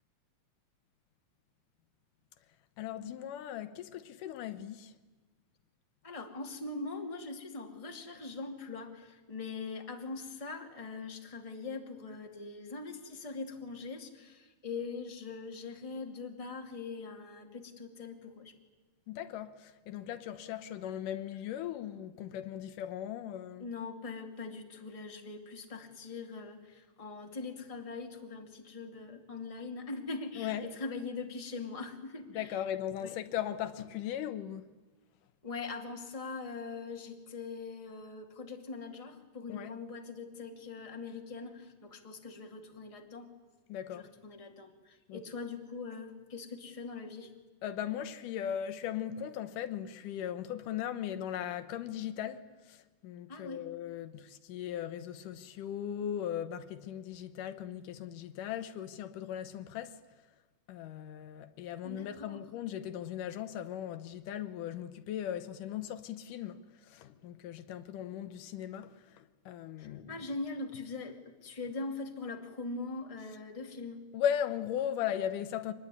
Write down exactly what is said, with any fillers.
Alors dis-moi, heu, qu'est-ce que tu fais dans la vie? Alors, en ce moment, moi, je suis en recherche d'emploi. Mais avant ça, euh, je travaillais pour euh, des investisseurs étrangers et je gérais deux bars et un petit hôtel pour eux. D'accord. Et donc là, tu recherches dans le même milieu ou complètement différent? Heu? Non, pas, pas du tout. Là, je vais plus partir euh, en télétravail, trouver un petit job euh, online et Ouais, travailler depuis chez moi. d'accord. Et dans un Ouais. secteur en particulier ou? Ouais, avant ça, euh, j'étais euh, project manager pour une Ouais, grande boîte de tech euh, américaine. Donc, je pense que je vais retourner là-dedans. Je vais d'accord. retourner là-dedans. Et OK. toi, du coup, euh, qu'est-ce que tu fais dans la vie? Heu, bah, moi, je suis, heu, je suis à mon compte, en fait, donc je suis, heu, entrepreneur, mais dans la com digitale. Donc, Ah ouais. heu, tout ce qui est, heu, réseaux sociaux, heu, marketing digital, communication digitale. Je fais aussi un peu de relations presse. Heu et avant de me mettre à mon D'accord. compte, j'étais dans une agence avant, heu, digitale où, heu, je m'occupais, heu, essentiellement de sorties de films. Donc, heu, j'étais un peu dans le monde du cinéma. Ah, Hem, génial. Donc, tu faisais, tu aidais en fait pour la promo euh, de films. ouais, en gros, voilà, il y avait certains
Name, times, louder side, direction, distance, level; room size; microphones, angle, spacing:
voice 1, 2.8-4.9 19.1-23.7 30.4-30.7 32.3-34.7 39.5-39.7 43.7-44.1 45.1-45.2 47.6-60.0 60.7-70.2 74.1-75.7, left 10 dB, 80° left, 2.6 m, -38 dB
voice 2, 6.0-18.5 23.6-32.6 33.0-33.1 35.4-43.3 43.9-47.3 53.3-53.6 61.8-62.4 69.8-74.0, left 3 dB, 10° left, 2.0 m, -42 dB
25.0 x 20.0 x 9.9 m
omnidirectional pair, 3.7 m